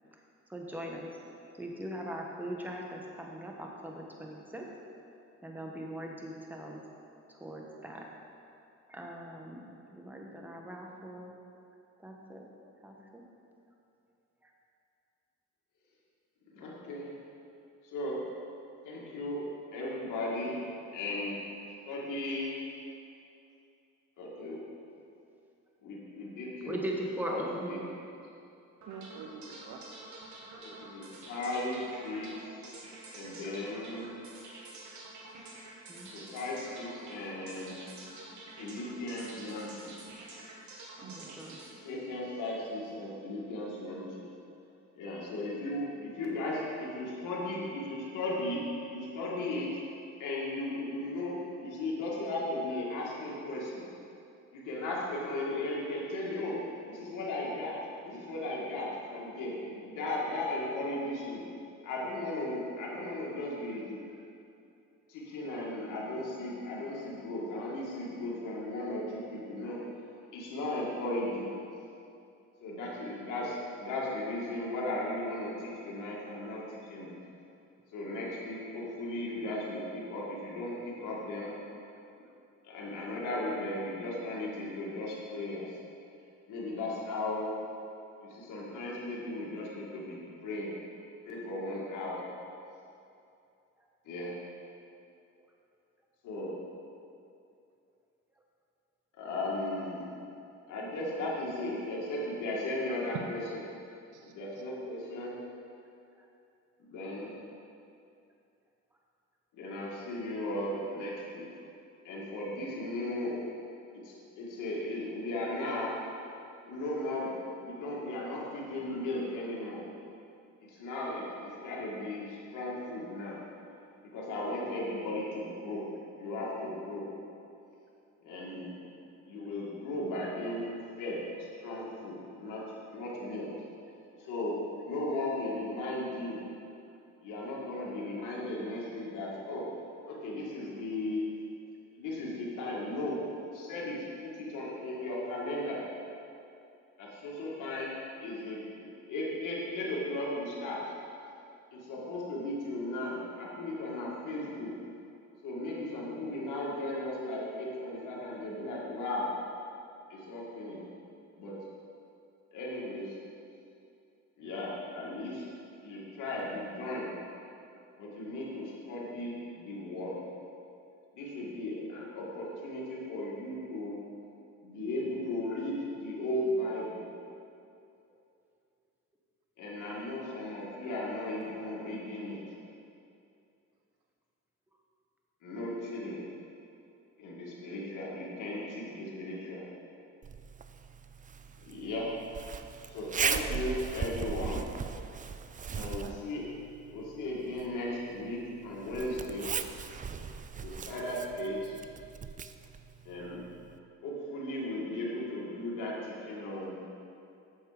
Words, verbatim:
So join us. We do have our food drive that's coming up October twenty-sixth, and there'll be more details towards that. Um, we've already done our raffle. That's it, Pastor. Okay. So thank you, everybody, and study. Okay. We we did We did before open. Did yeah. study before. Okay. Five, six, and then so five, six, and Philippians one, two. Mm-hmm. Ephesians five, six, and Philippians one, two. Yeah. So if you if you guys if you study if you study if you study it and you you know you see it doesn't have to be asking questions. You can ask a friend and you can tell me, oh, this is what I got. This is what I got from there. That that encourages me. I don't want to I don't want to just be teaching and I don't see I don't see growth. I only see growth from one or two people. No, it's not encouraging. So that is that's that's the reason what I really want to teach tonight. I'm not teaching it. So next week, hopefully, you guys will pick up. If you don't pick up, then and another week, then you just turn it into just prayers. Maybe that's how you see. Sometimes maybe we just need to be praying, pray for one hour. Yeah. So um, I guess that is it. Except if there's any other question. If there's no question, then then I'll see you all next week. And for this new, it's it's a it, we are now no more. We don't. We are not feeding milk anymore. It's now. It's it's got to be strong food now because I want everybody to grow. You have to grow, and you will grow by being fed strong food, not not milk. So no one will remind you. You are not going to be reminded next week that, oh, okay, this is the this is the time. No, set it, put it on in your calendar. At so-so time is the eight, eight, eight o'clock we start. It's supposed to be till nine. I put it on our Facebook. So maybe some people will now join us like eight forty-five and they'll be like, wow, it's all finished. But anyways, yeah, at least you tried, you joined, but you need to study the word. This will be an opportunity for you to be able to read the whole Bible. And I know some of you are not even reading it. No cheating in the spiritual. You can't cheat the spiritual. Yeah. So thank you, everyone. And we'll see we'll see again next week on Wednesday. We start at eight. And hopefully we'll be able to do that teaching on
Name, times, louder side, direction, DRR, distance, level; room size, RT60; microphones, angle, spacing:
voice 1, 0.5-1.1 1.6-4.6 5.4-6.8 7.3-8.0 8.9-11.3 12.0-12.4 12.8-13.2 14.4-14.5 26.7-27.9 35.9-36.1 41.1-41.6 106.2-106.3 123.6-123.7, right 1 dB, 5° right, 0 dB, 1.3 m, -40 dB
voice 2, 16.5-17.1 17.8-18.2 18.8-19.4 19.7-20.6 20.9-21.4 21.9-22.6 24.2-24.6 25.8-26.8 27.2-27.4 27.7-27.8 30.6-32.3 33.1-34.1 36.1-37.8 38.6-39.9 41.8-44.2 45.0-48.6 48.9-49.7 50.2-53.9 54.5-56.6 56.9-57.8 58.0-61.4 61.8-64.0 65.1-69.8 70.3-71.5 72.6-77.1 77.9-81.6 82.6-85.7 86.5-87.5 88.3-90.7 91.3-92.2 94.1-94.3 96.2-96.5 99.2-100.0 100.7-103.4 104.2-105.4 106.9-107.3 109.6-111.5 112.0-113.4 114.0-115.9 116.7-117.3 117.6-119.8 120.6-123.4 124.1-125.8 126.2-127.1 128.2-128.7 129.3-130.7 131.0-133.5 134.2-134.6 134.8-136.4 137.2-139.7 140.1-141.2 142.0-143.2 143.5-145.8 147.0-147.9 148.2-150.8 151.7-154.7 155.4-159.3 160.1-160.8 161.4-161.6 162.5-163.1 164.4-165.4 165.8-167.1 168.0-170.2 171.1-174.0 174.6-177.1 179.6-182.4 185.4-186.2 187.2-189.6 191.7-192.1 192.9-194.7 195.7-196.4 196.9-199.5 200.6-201.8 203.1-203.4 204.0-206.8, left 1 dB, 85° left, -5 dB, 2.0 m, -36 dB
sound 1, 28.8-42.9, right 2 dB, 70° right, 1.7 m, -49 dB
voice 3, 28.9-29.9 41.0-41.5 104.1-104.3 195.7-196.2, right 6 dB, 90° right, 5 dB, 0.7 m, -47 dB
Zipper (clothing), 190.2-203.8, right 6 dB, 25° right, 0.4 m, -39 dB
8.5 x 7.0 x 5.1 m, 2.6 s
cardioid pair, 90°, 30 cm